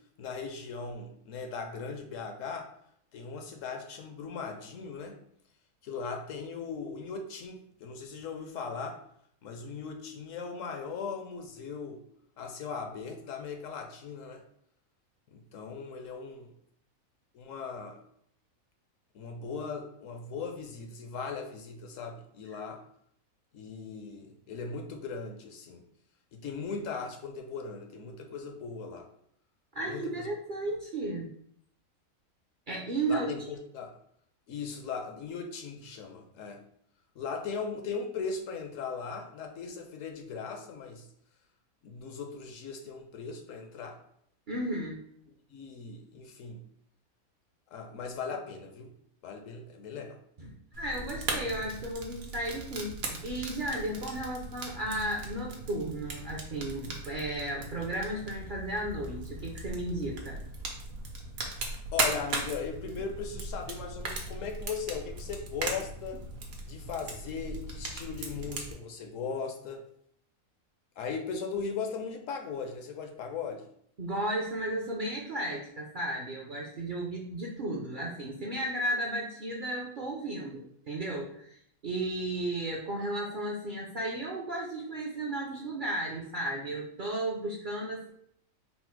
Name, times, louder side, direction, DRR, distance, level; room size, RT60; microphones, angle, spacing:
voice 1, 0.2-2.7 3.1-5.2 5.8-9.0 9.4-12.0 12.4-14.4 15.3-16.5 17.3-18.0 19.1-22.8 23.5-25.8 26.3-29.1 29.8-30.3 33.1-34.0 34.5-36.6 37.2-41.1 41.8-44.0 45.5-46.6 47.7-48.9 49.2-50.2 61.9-66.2 66.7-69.8 71.0-73.7, left 5 dB, 70° left, 5 dB, 0.9 m, -38 dB
voice 2, 29.7-31.3 32.7-33.3 44.5-45.0 50.4-60.4 74.0-81.6 81.8-88.1, right 1 dB, 55° right, -2 dB, 0.6 m, -34 dB
Fire, 50.7-68.7, right 2 dB, 75° right, 1.2 m, -38 dB
4.2 x 2.1 x 4.4 m, 0.68 s
omnidirectional pair, 1.5 m